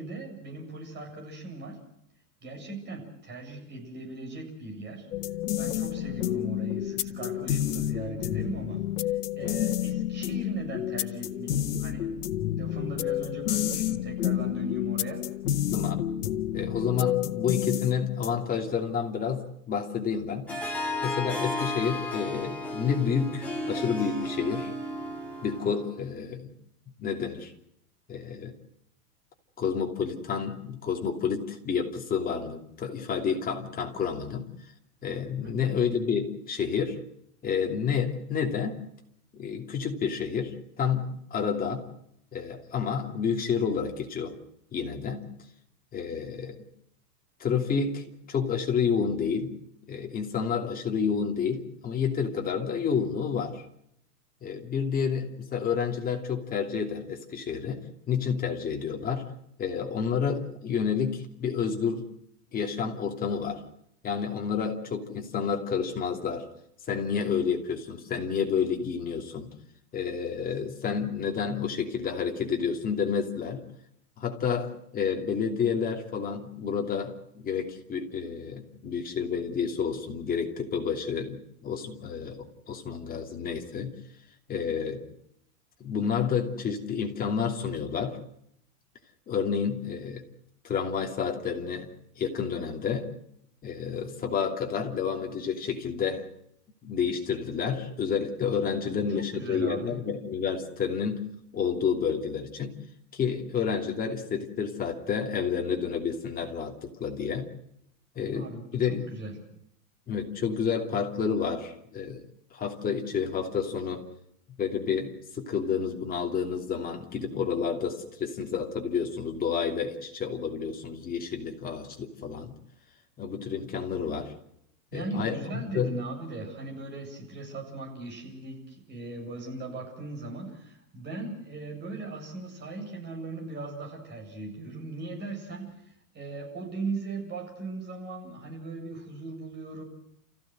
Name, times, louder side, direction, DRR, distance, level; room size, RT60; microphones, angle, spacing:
voice 1, 0.0-1.8 2.4-5.1 5.6-12.1 12.5-15.3 35.4-35.8 98.8-100.0 108.3-109.4 124.9-135.8 136.1-139.8, right 3 dB, 20° right, 0 dB, 7.9 m, -38 dB
sound 1, 5.1-18.6, left 12 dB, 75° left, 1.7 m, -30 dB
voice 2, 15.7-16.0 16.5-20.5 21.0-24.7 25.4-26.5 27.0-27.5 28.1-28.5 29.6-34.4 35.0-37.0 37.4-38.8 39.3-41.8 42.3-44.4 44.7-45.3 45.9-46.6 47.4-49.5 49.9-53.6 54.4-57.8 58.1-59.3 59.6-62.0 62.5-63.6 64.0-66.5 66.9-69.5 69.9-73.6 74.2-83.9 84.5-85.0 85.8-88.2 89.3-90.2 90.6-91.9 92.2-93.1 93.6-96.3 96.8-101.2 101.5-102.7 103.1-107.5 108.1-109.0 110.1-112.2 112.5-114.0 114.6-122.5 123.2-124.3 124.9-125.9, left 6 dB, 20° left, 3 dB, 2.9 m, -30 dB
Harp, 20.5-25.9, left 1 dB, 5° left, 5.5 m, -33 dB
30.0 x 16.0 x 7.8 m, 0.74 s
supercardioid pair, 150°, 46 cm